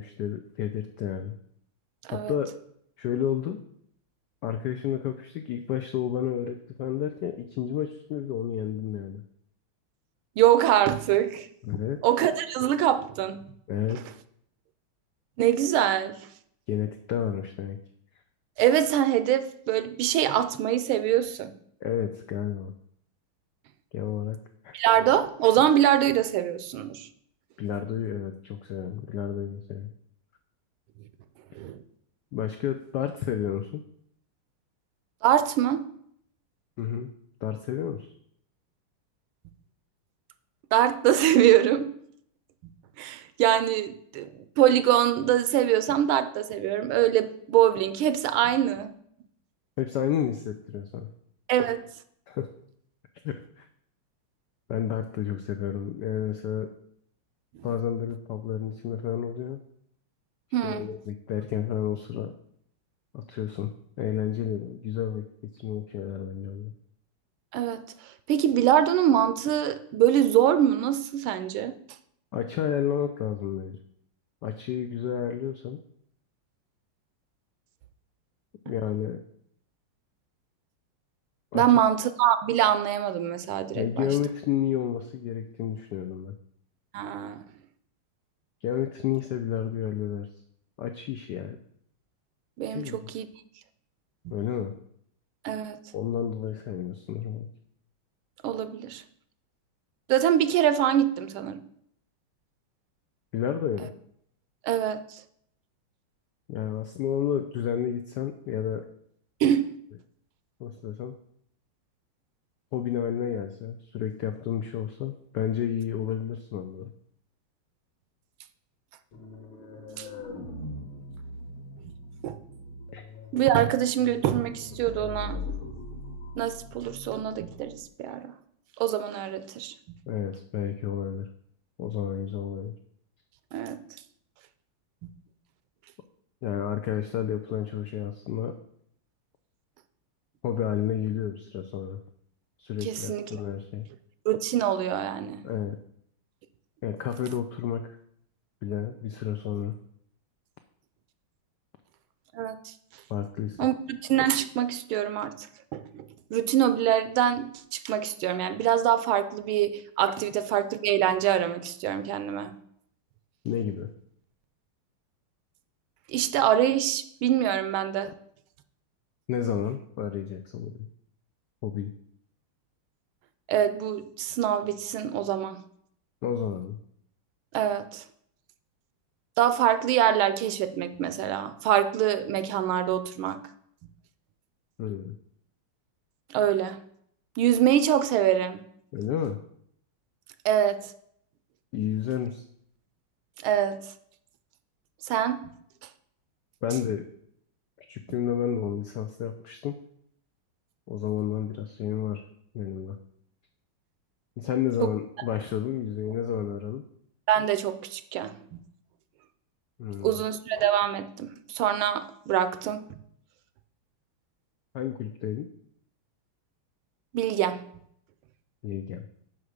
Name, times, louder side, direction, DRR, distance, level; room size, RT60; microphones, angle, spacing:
voice 1, 0.0-1.4 2.1-2.5 3.0-3.6 4.4-9.2 11.6-12.0 13.7-14.0 16.7-17.8 21.8-22.7 23.9-24.4 24.6-24.7 27.6-29.9 32.3-33.8 36.8-37.1 37.4-38.1 49.8-51.1 52.3-52.5 53.2-53.7 54.7-56.7 57.6-59.6 60.6-62.3 63.1-63.7 64.0-65.2 65.5-66.7 72.3-73.8 74.4-75.8 78.7-79.2 81.5-81.7 83.7-86.4 88.6-90.3 90.8-91.6 92.7-93.1 94.3-94.7 95.9-97.5 103.3-103.9 106.5-108.8 110.6-111.2 112.7-116.9 122.9-123.0 130.1-131.3 131.8-132.7 136.4-138.5 140.4-142.0 142.6-143.9 145.4-145.8 146.8-147.9 148.6-149.8 153.1-153.6 163.4-163.9 169.3-170.9 171.6-171.9 176.2-176.8 184.8-185.2 188.9-189.4 191.7-192.4 196.6-197.0 197.9-199.7 200.9-202.2 202.5-203.0 204.4-206.8 209.8-210.1 214.7-215.5 218.6-219.1, left 10 dB, 90° left, 8 dB, 0.9 m, -31 dB
voice 2, 10.4-11.5 12.0-13.5 15.4-16.2 18.6-21.5 24.7-27.1 31.5-31.8 35.2-35.9 40.7-41.9 43.0-44.3 44.6-48.9 51.5-51.8 60.5-60.9 67.5-67.8 68.3-71.8 81.5-84.1 86.9-87.4 92.6-93.3 94.2-94.3 95.4-95.8 98.4-99.0 100.1-101.6 104.6-105.2 109.4-109.7 120.0-120.1 122.2-122.4 123.3-125.6 126.4-128.3 128.8-130.0 133.5-133.8 135.0-135.1 142.8-143.4 144.3-145.4 152.3-152.7 153.6-155.5 155.7-156.0 156.3-162.6 166.1-168.1 173.5-175.6 177.5-178.0 179.4-183.4 186.3-186.8 187.4-188.6 190.4-190.8 193.4-193.8 195.0-195.5 204.8-204.9 207.3-208.6 210.0-212.9 217.1-217.6, right 11 dB, 80° right, 12 dB, 1.3 m, -24 dB
sound 1, 119.1-127.9, left 2 dB, 70° left, 2.0 m, -41 dB
5.9 x 4.9 x 6.5 m, 0.68 s
omnidirectional pair, 2.4 m